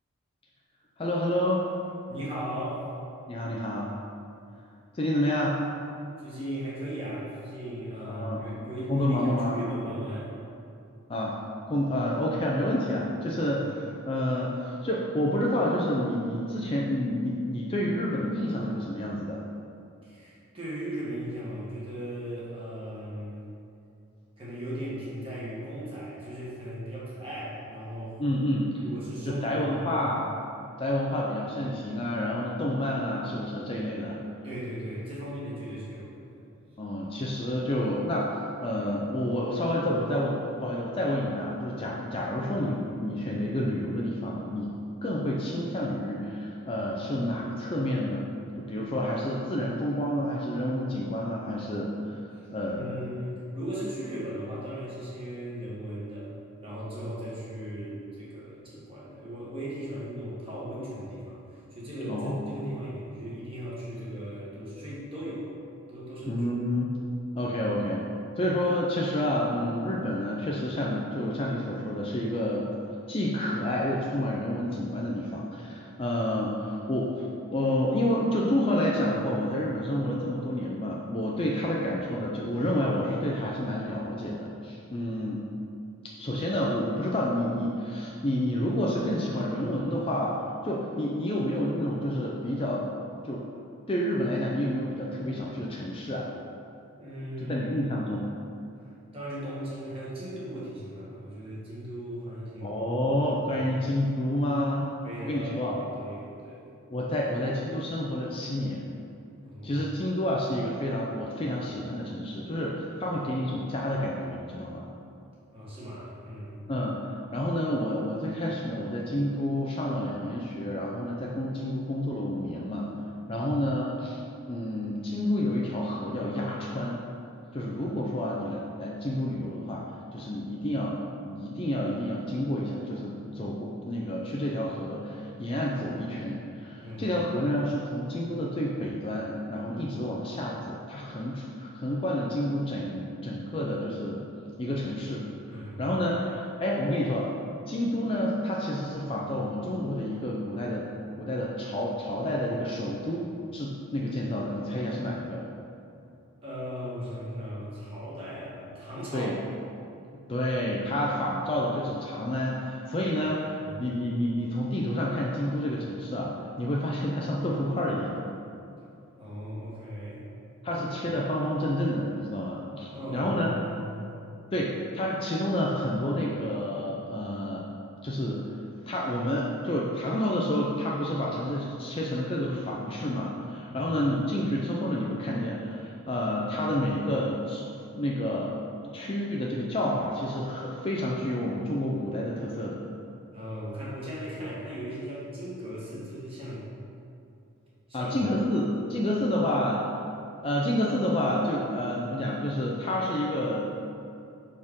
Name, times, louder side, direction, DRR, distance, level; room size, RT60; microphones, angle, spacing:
voice 1, 1.0-1.6 3.3-3.9 4.9-5.6 8.0-8.4 8.9-9.6 11.1-11.4 11.7-19.4 28.2-28.8 29.2-30.2 30.8-34.2 36.8-44.7 45.0-48.3 48.6-53.1 62.1-62.8 66.3-67.0 67.3-68.0 68.4-72.7 73.1-85.4 86.2-92.8 93.2-93.4 93.9-96.3 97.5-98.3 102.6-104.9 105.2-105.8 106.9-109.0 109.6-114.9 116.7-117.0 117.3-122.9 123.3-124.2 124.5-127.0 127.5-129.9 130.1-144.3 144.6-147.3 147.7-150.9 151.2-153.3 153.5-155.4 159.1-159.3 160.3-166.3 166.6-168.2 170.6-173.5 174.5-177.7 178.0-178.6 178.9-187.6 187.9-188.5 188.9-192.8 197.9-199.9 200.4-203.7, left 1 dB, 25° left, -3 dB, 0.4 m, -29 dB
voice 2, 2.1-2.9 6.2-10.3 13.5-13.7 20.0-23.4 24.4-28.2 28.8-30.1 30.6-30.8 34.4-36.4 52.3-56.3 56.6-65.5 65.9-66.3 85.0-85.2 97.0-97.7 99.1-102.8 103.5-103.8 105.0-106.7 109.4-109.9 115.5-116.6 123.3-123.6 136.8-137.1 145.5-146.2 156.4-159.3 163.6-163.9 169.1-170.2 170.7-170.8 172.9-174.1 183.7-184.0 193.3-196.7 197.9-198.3 199.1-199.2, equal, 25° right, -8 dB, 1.4 m, -37 dB
6.2 x 4.3 x 3.6 m, 2.6 s
head